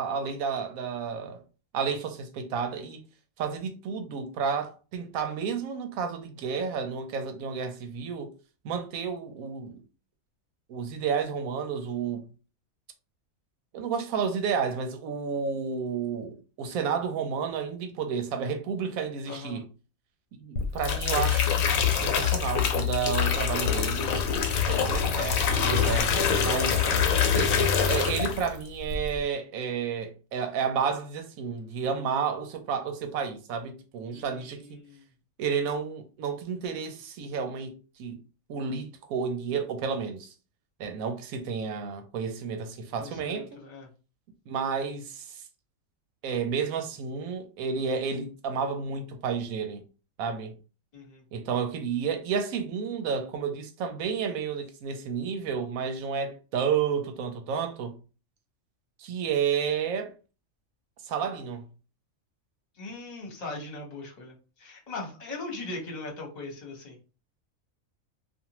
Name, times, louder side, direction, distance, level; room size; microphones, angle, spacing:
voice 1, 0.0-1.4 1.7-3.0 3.4-8.3 8.6-9.8 10.7-12.3 13.7-19.7 20.4-24.4 24.7-26.8 27.3-27.5 27.9-34.8 35.4-38.2 38.5-40.3 40.8-43.6 44.5-45.4 46.2-49.8 50.2-50.6 51.3-58.0 59.0-60.1 61.1-61.7, right 6 dB, 90° right, 1.0 m, -31 dB
voice 2, 19.3-19.6 26.8-27.4 34.1-35.0 43.0-43.9 50.9-51.2 62.8-67.0, left 2 dB, 35° left, 0.9 m, -39 dB
sound 1, 20.6-28.6 28.9-29.2, left 7 dB, 80° left, 1.0 m, -25 dB
2.5 x 2.4 x 2.9 m
omnidirectional pair, 1.4 m